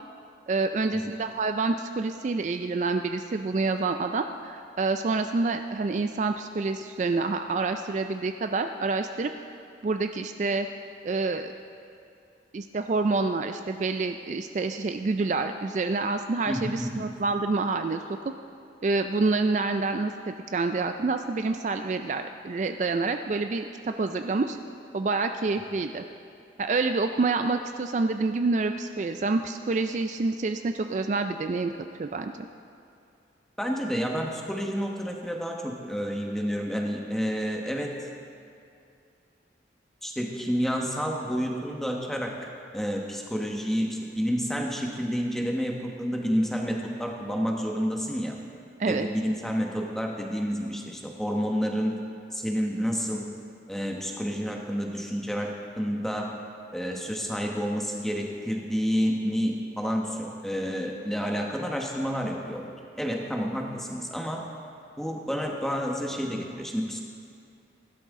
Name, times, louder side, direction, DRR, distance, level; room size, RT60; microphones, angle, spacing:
voice 1, 0.5-9.3 9.8-10.7 11.0-11.5 12.5-18.0 18.8-24.6 24.9-26.0 26.6-31.7 32.0-32.5 48.8-49.1, right 3 dB, 40° right, 7 dB, 0.3 m, -27 dB
voice 2, 16.5-17.1 33.6-37.9 40.0-42.5 42.7-48.4 48.9-52.0 52.3-53.3 53.7-56.4 56.7-62.7 63.0-64.4 65.0-67.1, equal, ahead, 0 dB, 1.0 m, -29 dB
16.5 x 12.0 x 3.7 m, 2.4 s
head